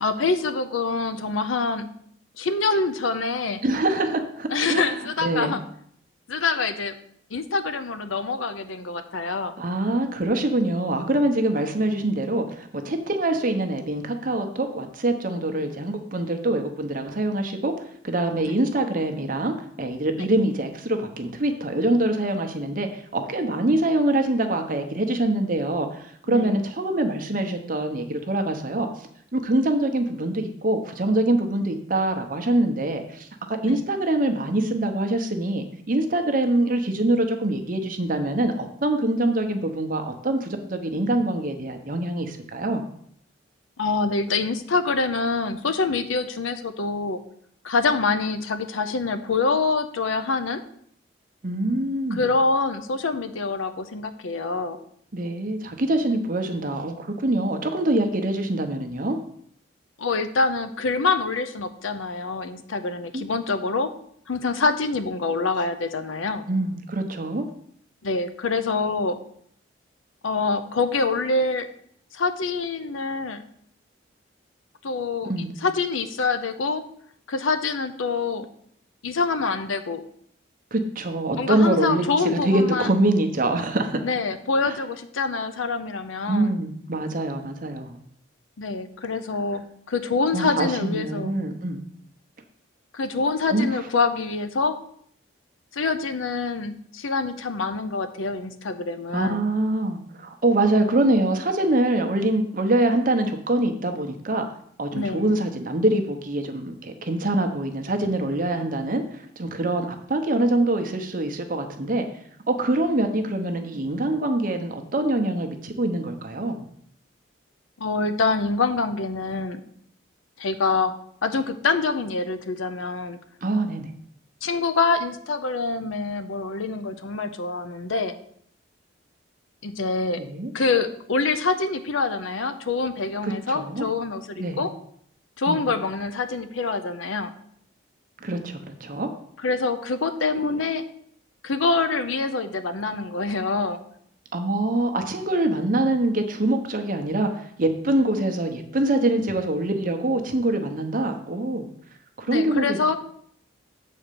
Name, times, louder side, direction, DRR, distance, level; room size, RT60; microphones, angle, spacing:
voice 1, 0.0-1.9 2.4-3.6 4.5-5.6 6.3-7.0 7.3-9.5 18.5-18.6 20.2-20.3 26.3-26.5 33.7-33.8 43.8-47.2 47.6-50.6 52.1-54.8 60.0-63.9 64.3-66.5 68.0-69.2 70.2-71.7 72.1-73.4 74.8-76.8 77.3-78.5 79.0-80.0 81.4-82.9 84.0-86.5 88.6-91.3 92.9-94.7 95.7-99.4 105.0-105.3 117.8-119.6 120.4-120.9 121.2-123.2 124.4-128.1 129.6-130.2 130.5-134.7 135.4-137.3 139.4-140.8 141.4-143.8 152.3-153.0, left 4 dB, 85° left, 10 dB, 0.6 m, -25 dB
voice 2, 3.6-5.6 9.6-29.1 29.3-42.8 51.4-52.2 55.1-59.2 63.1-63.3 66.5-67.5 75.2-75.5 80.7-84.0 84.6-84.8 86.3-88.0 90.3-91.8 93.5-93.7 99.1-104.5 104.8-112.0 112.5-116.6 123.4-123.9 130.2-130.5 133.2-133.9 134.4-134.6 135.5-135.6 138.2-139.1 144.3-151.7 152.2-152.8, right 1 dB, 45° right, 5 dB, 0.8 m, -24 dB
7.4 x 4.3 x 6.8 m, 0.65 s
head